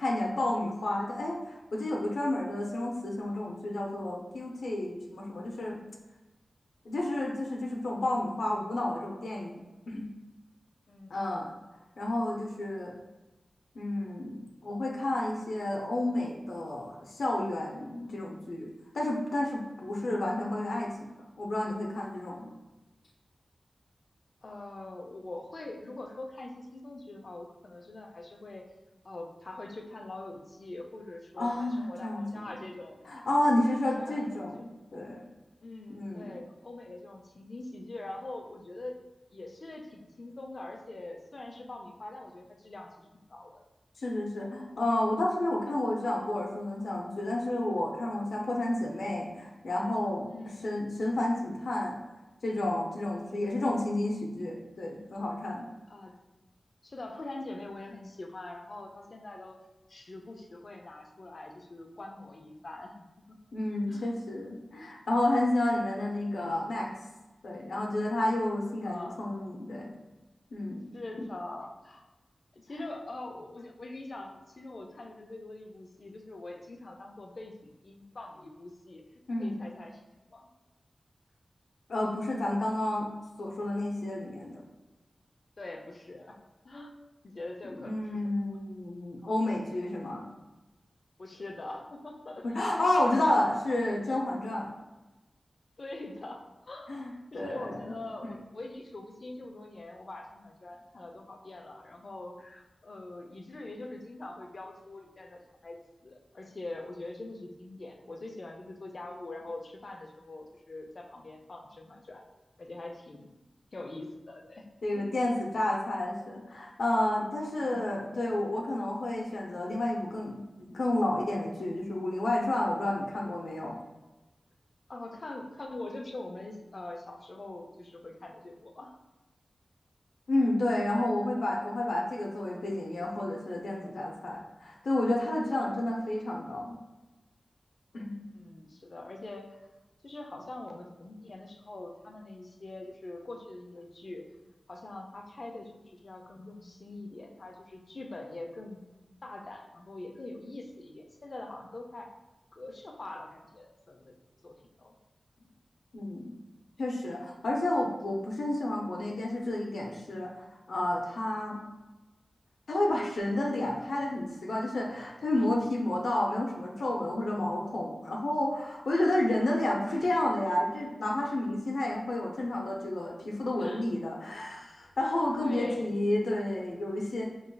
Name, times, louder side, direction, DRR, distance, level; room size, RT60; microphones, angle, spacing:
voice 1, 0.0-5.8 6.8-9.6 9.9-10.1 11.1-11.5 12.0-12.9 13.7-18.7 18.9-22.5 31.4-32.5 33.1-35.2 35.9-36.3 44.0-50.3 50.6-52.0 52.4-55.7 63.5-66.9 67.4-69.9 70.5-70.8 79.3-79.6 81.9-83.1 83.4-84.6 87.8-90.3 92.4-94.7 96.9-97.9 114.8-123.8 130.3-136.8 137.9-138.1 155.9-156.3 156.8-161.6 162.7-177.3, left 1 dB, 90° left, -1 dB, 0.6 m, -31 dB
voice 2, 10.9-11.2 19.8-20.2 24.4-28.7 29.0-33.0 33.5-34.2 34.5-34.6 35.6-39.0 39.3-43.6 50.3-50.6 53.0-53.4 55.9-56.2 56.8-63.4 63.9-64.1 68.9-69.3 70.9-72.0 72.5-80.0 80.3-80.5 85.6-86.4 86.6-86.9 87.2-88.1 91.2-92.6 95.8-112.2 112.6-113.3 113.7-114.7 115.0-115.1 117.6-117.9 124.9-129.0 138.3-139.6 140.0-144.3 144.7-148.8 149.2-152.1 152.5-154.1 154.4-155.0 155.4-155.5 161.4-161.6 173.6-173.8 175.4-175.9, left 2 dB, 50° left, 3 dB, 0.5 m, -43 dB
5.2 x 3.1 x 2.3 m, 1.1 s
wide cardioid pair, 105°, 0 cm